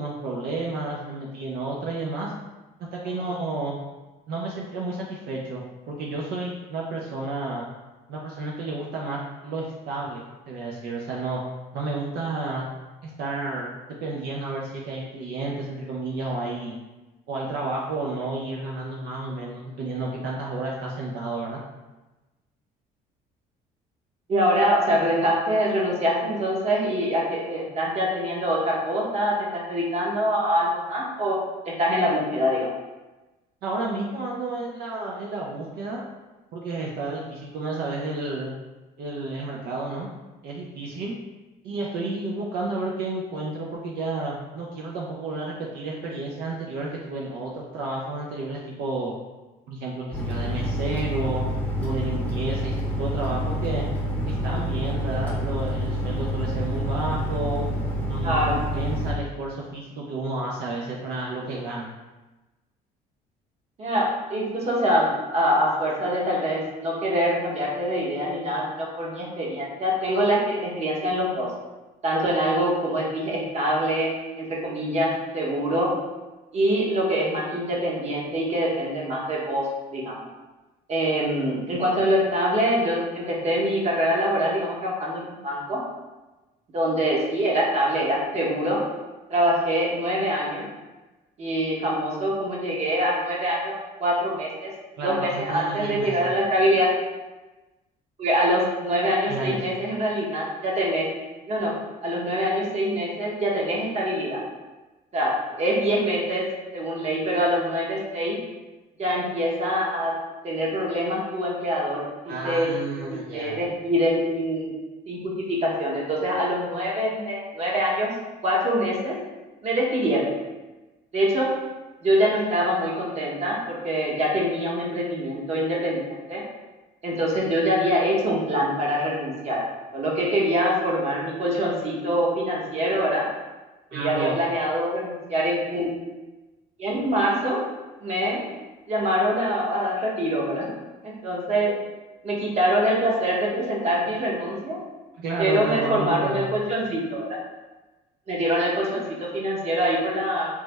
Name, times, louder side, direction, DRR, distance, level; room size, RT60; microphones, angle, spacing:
voice 1, 0.0-2.3 2.9-3.8 4.3-7.7 8.1-11.4 11.7-12.6 13.0-13.7 14.0-16.8 17.3-21.6 33.6-36.0 36.5-38.5 39.0-40.1 40.4-41.2 41.6-49.2 49.7-51.5 51.8-53.9 54.3-57.7 58.0-61.9 95.0-96.3 99.3-99.8 112.3-113.6 133.9-134.4 145.2-146.5, right 2 dB, 70° right, -2 dB, 0.5 m, -31 dB
voice 2, 24.3-31.4 31.6-32.7 58.2-58.6 63.8-71.5 72.0-75.9 76.5-79.6 79.9-80.2 80.9-85.8 86.7-88.8 89.3-90.6 91.4-93.7 94.0-94.7 95.0-96.9 98.2-101.1 101.5-101.7 102.0-104.4 105.1-106.5 106.7-108.4 109.0-110.1 110.4-112.7 113.1-114.7 115.1-118.1 118.4-119.2 119.6-120.3 121.1-121.5 122.0-126.4 127.0-129.6 129.9-133.2 133.9-135.9 136.8-137.6 138.0-138.5 138.9-140.7 141.0-141.8 142.2-144.8 145.4-147.4 148.3-150.5, equal, 40° right, -3 dB, 0.9 m, -24 dB
sound 1, 50.1-59.1, equal, 10° left, 0.7 m, -27 dB
3.2 x 2.0 x 3.3 m, 1.1 s
cardioid pair, 110°, 17 cm